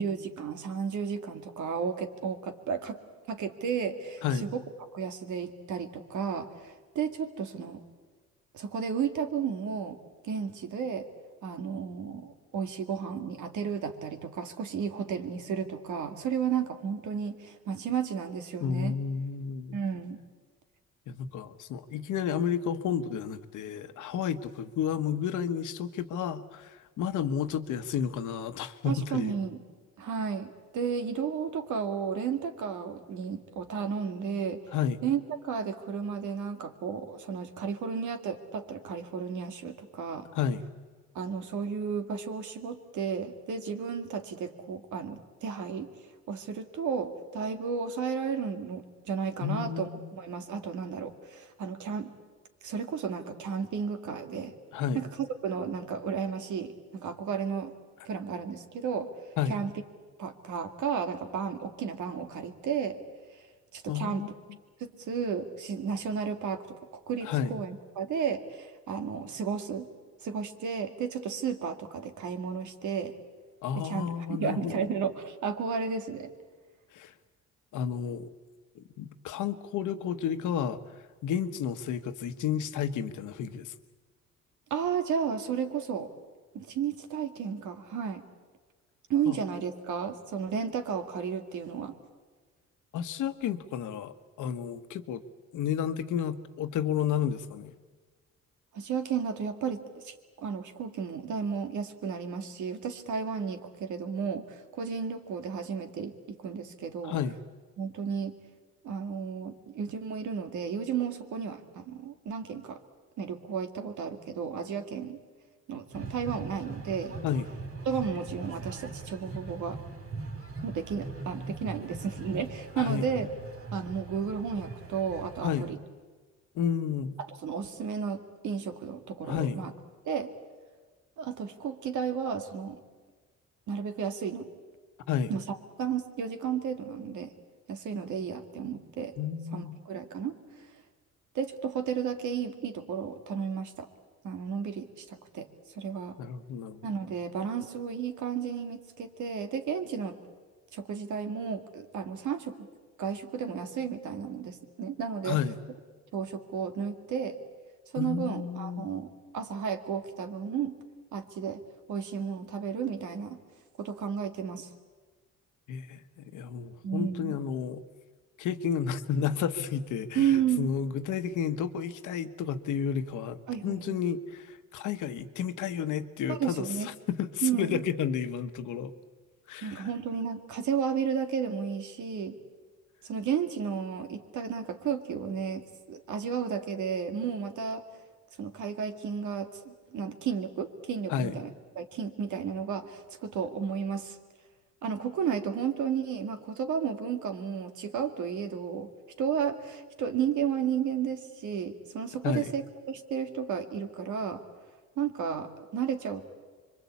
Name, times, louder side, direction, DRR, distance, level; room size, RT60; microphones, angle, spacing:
voice 1, 0.0-3.0 3.3-4.6 4.9-7.8 8.5-10.0 10.2-11.0 11.4-19.0 19.7-20.2 28.8-29.6 30.0-34.6 35.0-40.3 41.1-45.9 46.3-52.1 52.6-54.5 54.9-55.1 55.4-57.7 58.0-59.7 60.2-63.0 63.4-63.5 63.7-64.2 64.8-66.6 67.1-69.9 70.2-73.1 73.8-76.3 84.7-86.1 86.5-88.2 89.1-91.9 98.7-100.1 100.4-107.2 107.8-108.3 108.8-112.8 113.2-115.2 115.7-117.2 117.9-119.8 120.6-123.3 123.7-125.8 127.4-129.7 130.0-130.3 131.2-132.8 133.7-134.5 135.3-137.3 137.7-139.1 139.5-140.4 141.3-143.9 144.2-145.5 145.8-146.2 146.8-150.2 150.7-152.7 153.0-155.4 156.1-157.4 157.9-160.8 161.1-161.6 161.9-163.4 163.8-164.7 166.8-167.4 170.1-170.7 173.5-174.0 176.3-176.9 177.4-177.8 179.6-182.4 183.0-187.8 188.4-191.5 191.8-194.2 194.8-198.9 199.2-204.4 205.0-206.3, right 7 dB, 75° right, 7 dB, 2.2 m, -33 dB
voice 2, 18.6-19.8 21.1-29.3 34.7-35.0 40.3-40.7 49.4-50.1 54.7-55.0 59.4-59.6 63.9-64.3 67.2-67.5 73.6-74.9 76.9-77.1 77.7-78.3 78.8-80.8 81.2-83.7 89.3-89.4 92.9-95.2 95.5-97.7 107.0-107.3 117.2-117.4 122.8-123.1 125.4-125.6 126.5-127.2 129.2-129.6 135.1-135.3 139.2-139.8 146.2-146.8 155.2-155.6 158.0-158.9 165.7-167.8 168.4-173.4 173.6-178.9 179.5-179.9 191.1-191.3 202.2-202.5, left 8 dB, 80° left, 10 dB, 1.3 m, -31 dB
sound 1, 115.9-125.7, right 3 dB, 50° right, 4.1 m, -41 dB
25.5 x 23.5 x 8.4 m, 1.4 s
cardioid pair, 90°, 30 cm